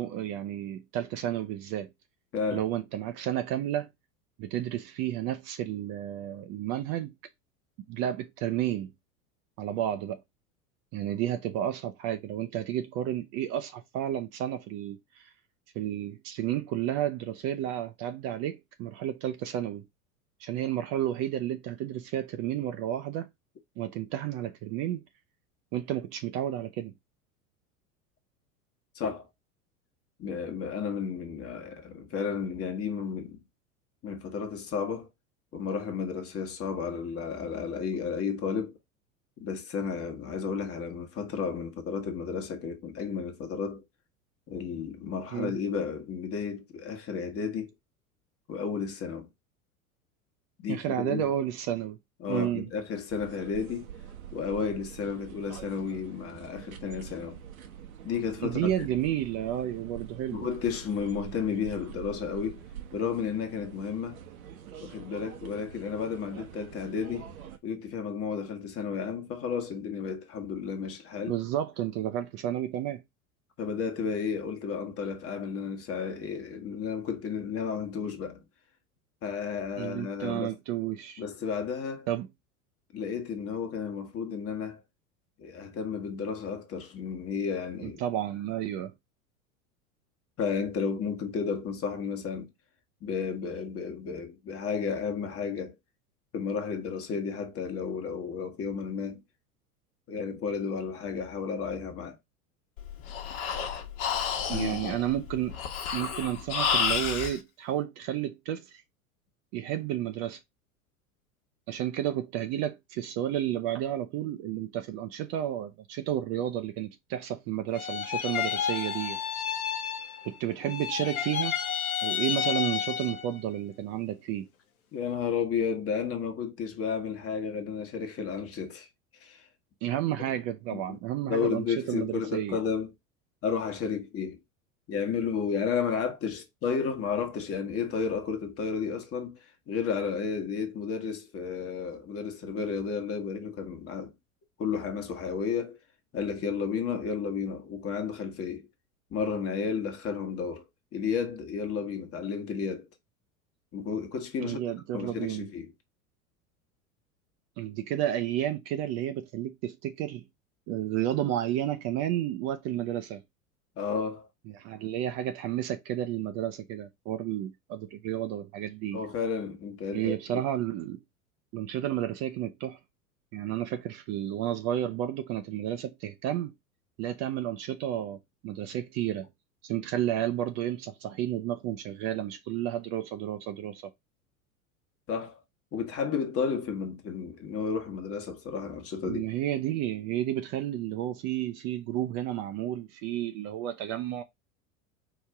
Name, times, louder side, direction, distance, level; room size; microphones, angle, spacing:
voice 1, 0.0-1.9 2.5-3.9 4.4-7.1 7.9-8.9 9.6-10.2 10.9-15.3 15.7-19.8 20.4-23.3 23.8-25.0 25.7-26.9 45.3-45.6 50.7-52.0 52.3-52.7 58.4-60.5 71.3-73.0 79.8-81.2 82.1-82.3 87.8-88.9 104.5-105.6 105.9-108.8 109.5-110.4 111.7-119.2 120.2-121.5 122.0-124.5 129.8-132.6 154.4-155.5 157.6-160.3 160.7-163.2 164.5-169.0 169.9-171.0 171.5-172.8 173.3-176.5 177.0-179.3 179.6-183.9 189.0-194.2, right 12 dB, 35° right, 0.5 m, -31 dB
voice 2, 2.3-2.6 28.9-29.3 30.2-33.4 34.0-35.1 35.5-38.8 39.4-43.8 44.5-47.7 48.5-49.3 50.6-51.3 52.2-53.9 54.3-57.4 58.0-58.9 60.3-62.6 62.9-64.2 64.8-67.3 67.6-71.4 73.6-78.4 79.2-80.5 81.2-82.1 82.9-84.8 85.4-88.0 90.4-92.5 93.0-95.7 96.3-99.2 100.1-102.2 104.5-104.9 124.9-128.9 129.2-129.5 130.7-131.0 131.3-132.9 133.4-134.4 134.9-139.4 139.7-144.1 144.6-145.8 146.1-148.7 149.1-150.6 150.9-152.9 153.7-154.6 154.9-155.7 163.8-164.3 168.9-170.4 185.1-185.4 185.7-189.3, left 6 dB, 30° left, 1.2 m, -32 dB
sound 1, 53.1-67.6, right 9 dB, 70° right, 0.9 m, -45 dB
Breathing, 102.8-107.4, left 7 dB, 55° left, 1.2 m, -30 dB
sound 2, 117.7-120.4 120.6-123.4, left 8 dB, 75° left, 0.8 m, -31 dB
4.8 x 2.7 x 3.4 m
figure-of-eight pair, 85°, 44 cm